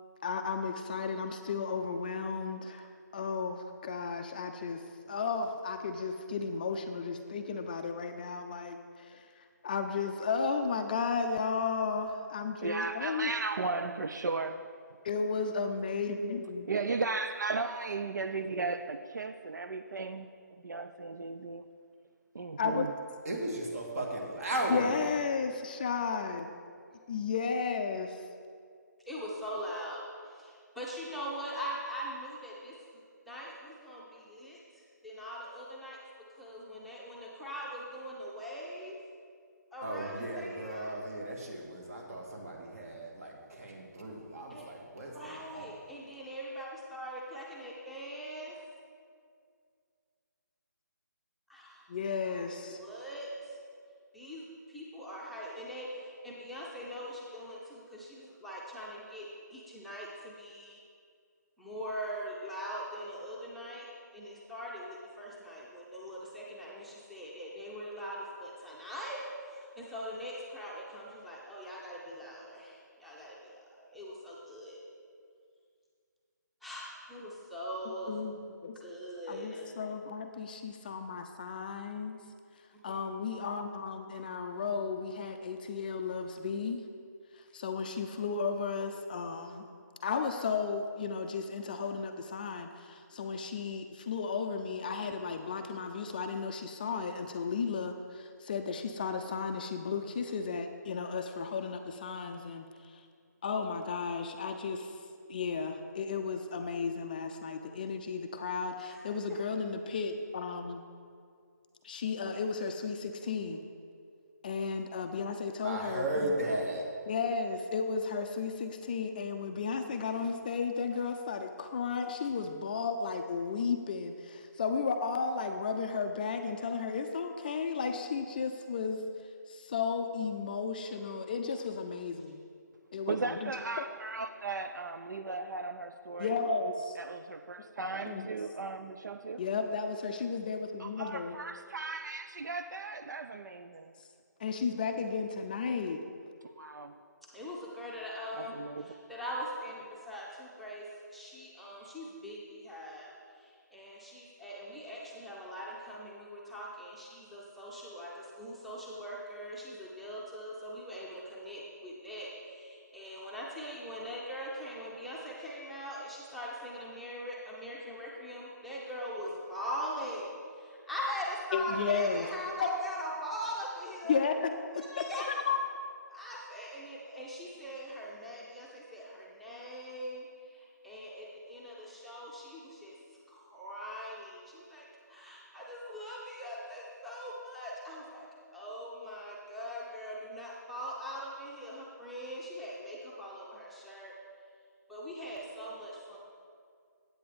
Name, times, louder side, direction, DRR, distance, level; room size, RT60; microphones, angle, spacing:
voice 1, 0.2-4.8 5.1-9.3 9.6-13.3 15.0-16.7 22.6-22.9 24.7-26.5 27.1-28.2 51.9-52.8 78.1-78.8 79.3-82.2 82.8-86.8 87.3-89.6 90.0-102.9 103.4-104.9 105.3-110.8 111.8-113.6 114.4-116.1 117.1-129.0 129.5-132.4 132.9-133.5 136.2-137.0 137.9-138.3 139.4-141.4 144.4-146.0 171.5-172.3 172.6-172.7 174.1-175.6, left 5 dB, 30° left, 6 dB, 0.4 m, -34 dB
voice 2, 12.6-14.6 16.7-21.7 22.3-22.9 133.1-136.4 137.0-139.4 140.8-143.9 146.4-146.9 148.3-148.9, right 3 dB, 70° right, 9 dB, 0.4 m, -36 dB
voice 3, 23.3-25.2 39.8-45.8 115.6-116.9, right 1 dB, 50° right, 0 dB, 1.8 m, -36 dB
voice 4, 29.1-32.8 33.3-36.0 36.3-39.0 39.7-41.0 44.5-44.7 45.1-48.6 51.5-51.9 52.3-53.6 54.1-60.8 61.6-63.9 64.1-74.8 76.6-78.1 78.8-79.7 82.7-83.0 108.8-109.1 130.9-131.2 147.3-174.2 174.7-175.3 176.1-182.9 183.3-188.3 188.5-194.1 194.9-196.2, equal, ahead, -6 dB, 0.7 m, -42 dB
9.9 x 8.4 x 3.5 m, 2.2 s
figure-of-eight pair, 150°, 10 cm